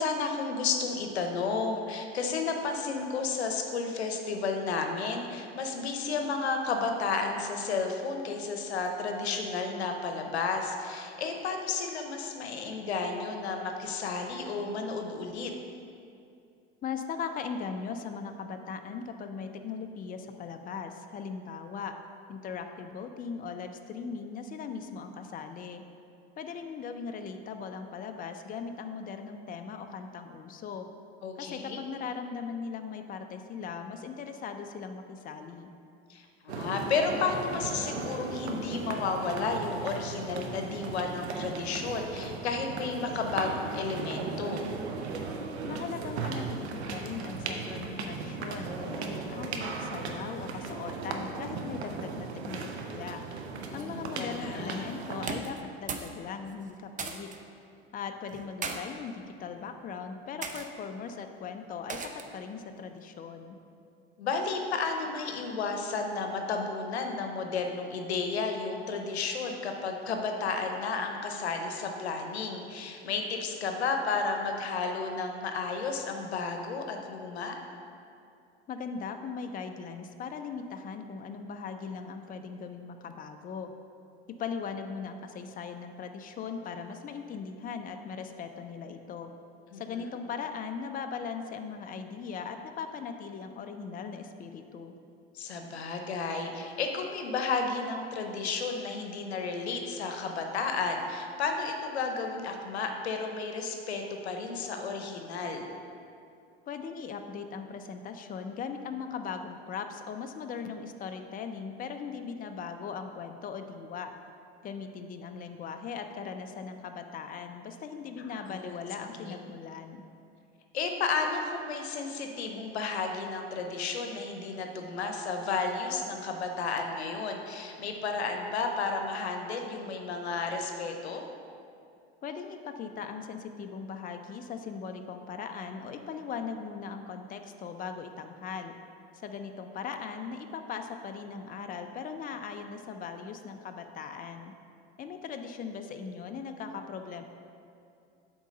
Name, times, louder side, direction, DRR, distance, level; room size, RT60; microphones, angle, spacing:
voice 1, 0.0-15.5 31.2-31.8 36.1-44.7 53.7-54.9 64.2-77.6 89.7-90.2 95.3-105.6 118.5-118.8 119.2-119.3 120.7-131.2, left 4 dB, 90° left, 4 dB, 0.7 m, -32 dB
voice 2, 16.8-21.9 22.3-25.8 26.4-30.9 31.4-35.7 45.7-53.2 53.7-57.3 57.9-63.6 78.7-83.7 84.3-89.3 89.7-94.9 106.7-114.1 114.6-120.0 132.2-138.7 139.1-144.5 145.0-147.2, left 6 dB, 25° left, 6 dB, 0.5 m, -39 dB
sound 1, 36.5-55.4, right 4 dB, 90° right, 0.7 m, -37 dB
sound 2, 55.3-56.2 56.4-57.4 58.3-58.8 59.5-59.8 60.4-60.7 61.9-62.4, right 4 dB, 25° right, 0.6 m, -37 dB
8.1 x 3.8 x 5.2 m, 2.5 s
hypercardioid pair, 80°, 32 cm